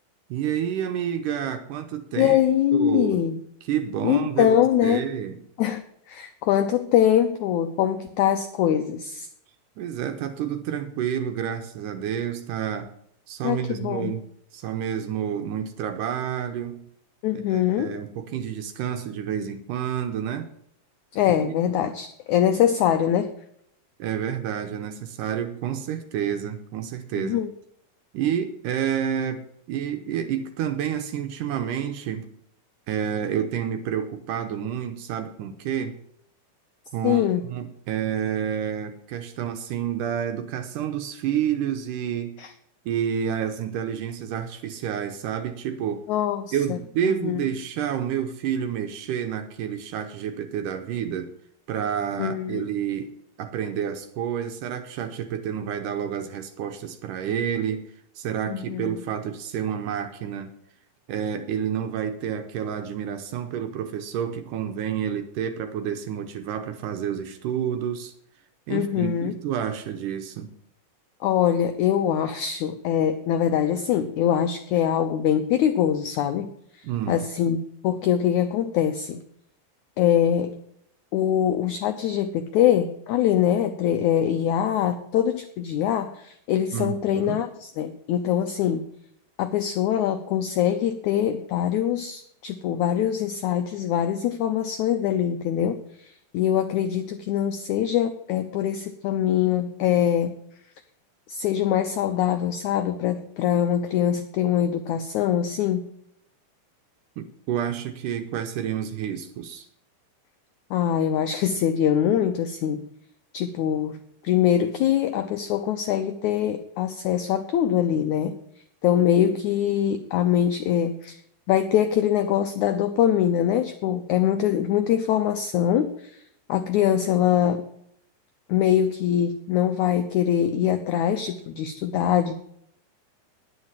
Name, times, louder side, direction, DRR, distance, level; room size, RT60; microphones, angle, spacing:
voice 1, 0.3-2.4 2.7-3.3 3.7-4.6 4.8-5.4 9.8-12.9 13.3-14.2 14.5-16.8 17.5-20.5 21.4-21.6 24.0-27.4 28.1-32.3 32.9-36.0 36.9-42.4 42.9-46.0 46.5-51.3 51.7-53.1 53.4-57.9 58.2-60.5 61.1-68.1 68.7-70.5 76.8-77.3 86.7-87.4 107.2-109.7, right 9 dB, 75° right, 7 dB, 2.1 m, -29 dB
voice 2, 2.1-3.4 4.0-5.0 5.6-5.8 6.1-9.3 13.4-14.1 17.2-18.0 21.1-23.3 27.2-27.5 37.0-37.5 42.4-42.5 46.1-47.5 52.2-52.7 58.5-59.0 68.7-69.3 71.2-77.6 77.8-79.2 80.0-80.6 81.1-88.8 89.4-100.4 101.3-105.9 110.7-112.8 113.3-118.4 118.8-121.2 121.5-126.2 126.5-127.6 128.5-132.4, left 10 dB, 85° left, 8 dB, 1.7 m, -23 dB
9.9 x 9.7 x 7.3 m, 0.71 s
omnidirectional pair, 4.3 m